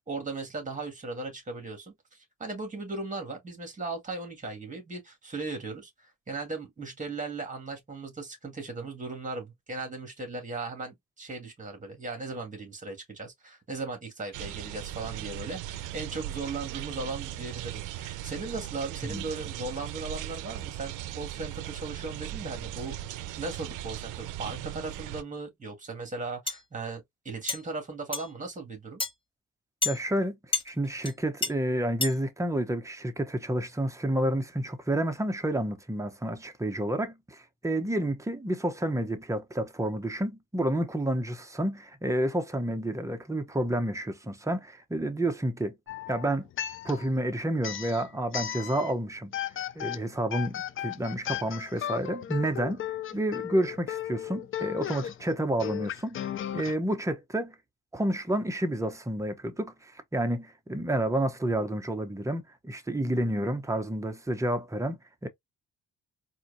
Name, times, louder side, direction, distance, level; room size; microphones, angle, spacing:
voice 1, 0.1-1.9 2.4-23.0 23.4-29.0, right 3 dB, 25° right, 2.0 m, -37 dB
sound 1, 14.3-25.2, right 13 dB, 90° right, 0.5 m, -38 dB
sound 2, 26.5-26.6 27.5-27.6 28.1-28.3 29.0-29.1 29.8-30.0 30.5-30.7 31.0-31.1 31.4-31.5 32.0-32.2, left 3 dB, 15° left, 0.9 m, -29 dB
voice 2, 29.8-30.4 30.6-45.7 46.1-46.5 46.8-49.3 49.7-57.5 57.9-65.3, right 1 dB, 10° right, 0.8 m, -30 dB
sound 3, 45.9-47.2 47.6-49.0 49.3-56.7, left 11 dB, 45° left, 0.4 m, -35 dB
4.3 x 2.7 x 2.6 m
cardioid pair, 90°, 30 cm